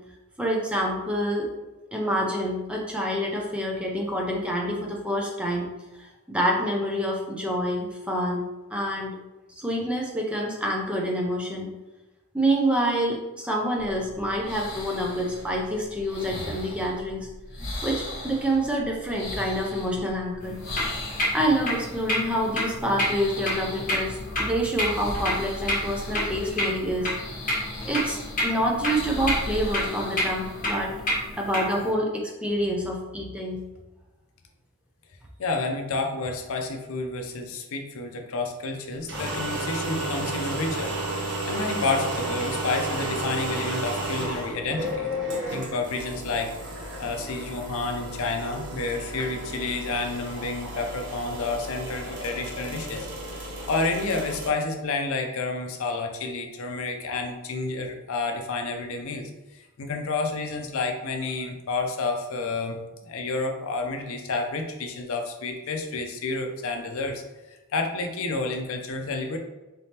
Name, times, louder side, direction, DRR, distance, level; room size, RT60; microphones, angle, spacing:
voice 1, 0.4-1.5 1.9-5.7 6.0-9.1 9.5-11.7 12.3-17.3 17.8-20.6 21.3-27.1 27.8-30.9 31.4-33.6, equal, 5° right, -1 dB, 0.5 m, -27 dB
sound 1, 13.8-31.3, left 1 dB, 55° left, 1.0 m, -38 dB
sound 2, 20.4-31.9, left 1 dB, 35° left, 1.3 m, -30 dB
voice 2, 35.4-45.1 45.5-53.1 53.3-67.2 67.5-69.4, left 3 dB, 70° left, 4 dB, 0.5 m, -30 dB
sound 3, 38.9-54.5, right 1 dB, 55° right, 1.0 m, -32 dB
4.1 x 3.4 x 2.8 m, 1.1 s
head